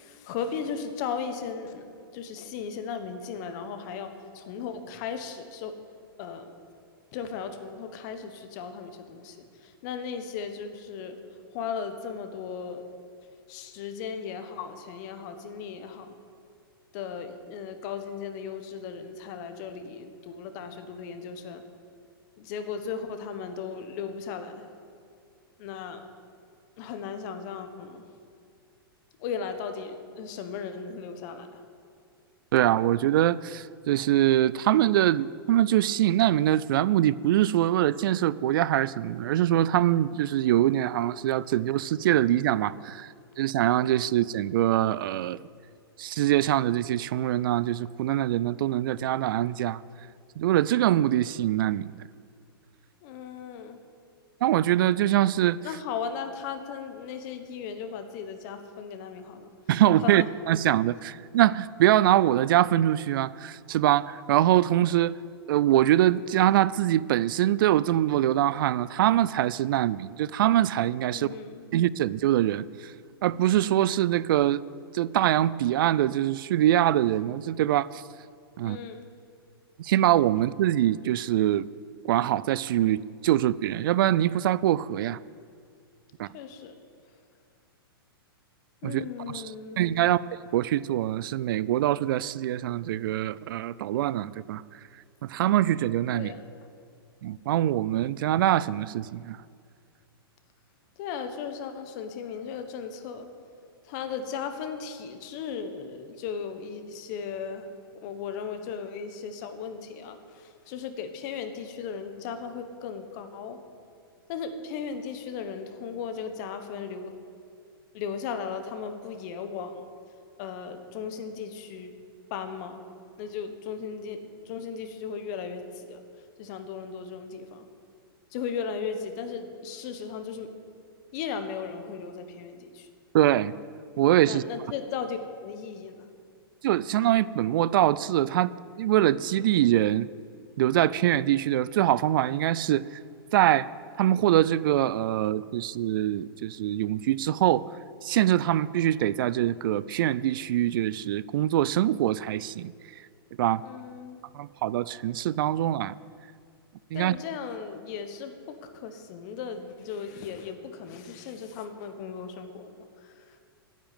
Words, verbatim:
何必就是招一些，就是吸引一些难民进来，然后还要从头开始收，呃，政府还要从头开始去教他们一些东西。那那些就是花了这么多时间也好、钱也好、精力也好的呃高精尖的优质的人才来这里读了大学、读了研究生，结果最后他们都留不下来，那很难想象未来到底什么人留下来。对啊，我觉得就是他们的，他们就吸引难民的主要目的不是说为了建设国家还是什么的，而是说他们就是有一点好像是要拯救世界的理想嘛，就是想让就是整个呃世界上的这些穷人呢、啊，就是苦难的人呢，都能在加拿大安家，为了这个目的吸引难民的。嗯。那我觉得就像是。那好啊，那他他那些议员就把自己的家分给难民好了。我也这样想的，那不要拿我的家分出去啊，是吧？然后同时，呃，我觉得加拿大自己本身都有这么多流浪汉了，他们才是难民，就他们才应该是必须拯救的人，而不是说是那个这大洋彼岸的，就是叙利亚的人，这对吧？嗯，先把我们自己就是管好，再去救助别人，要不然泥菩萨过河呀，对吧？确实。我觉得这应该让美国去做，是美国到处在世界上这个呃捣乱呢，对吧？那他们去拯救难民，嗯，帮我们加拿大什么事情啊？对啊，就是像沈提名这个政策，它的加分体制就有一些，我我认为就有一些小问题啊，就是给偏远地区的人加分会更高，但是偏远地区的人通过这个加分留。留下来了，他们不也往呃中心地区搬吗？那就中心地中心地区就会越来越挤了，就像多伦多这种地方，就会越来越挤。但是事实上就是依然没有人会留在偏远地区。对，我也是。那这到底有什么意义呢？就相当于本末倒置，他为了激励人留在偏远地区的最好方法，应该是在。他们获得这个呃，就是就是永居之后，限制他们必须得在这个偏远地区就是工作生活才行，对吧？让他们跑到城市当中来，应该这样也是不可行的，就也也不可能去限制他们的工作生活。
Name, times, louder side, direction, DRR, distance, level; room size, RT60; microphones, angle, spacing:
voice 1, 0.0-1.8 2.1-5.7 6.2-6.5 7.1-11.2 11.5-12.8 13.5-16.1 16.9-21.6 22.4-24.6 25.6-26.1 26.8-28.0 29.2-31.6 53.0-53.8 55.6-59.5 60.0-60.3 71.1-71.7 78.6-79.1 86.3-86.8 88.8-90.0 96.1-96.6 101.0-103.3 103.8-107.7 108.0-113.6 114.3-117.1 117.9-119.8 120.4-121.9 122.3-122.8 123.2-126.0 126.4-127.6 128.3-130.5 131.1-132.9 134.2-136.1 153.6-154.2 156.9-163.4, left 6 dB, 50° left, 8 dB, 1.3 m, -36 dB
voice 2, 32.5-45.4 46.0-49.8 50.4-52.0 54.4-55.6 59.7-65.2 65.5-71.3 71.7-72.9 73.2-74.6 74.9-78.0 78.6-78.8 79.8-81.7 82.0-85.2 86.2-86.3 88.8-89.4 89.8-90.2 90.5-94.6 95.2-96.3 97.2-99.4 133.1-133.5 134.0-134.4 136.6-140.1 140.6-142.9 143.3-143.7 143.9-147.6 148.0-152.7 153.4-153.6 154.3-156.0 156.9-157.2, right 13 dB, 60° right, 20 dB, 0.4 m, -24 dB
10.0 x 7.3 x 9.3 m, 2.3 s
hypercardioid pair, 125°, 13 cm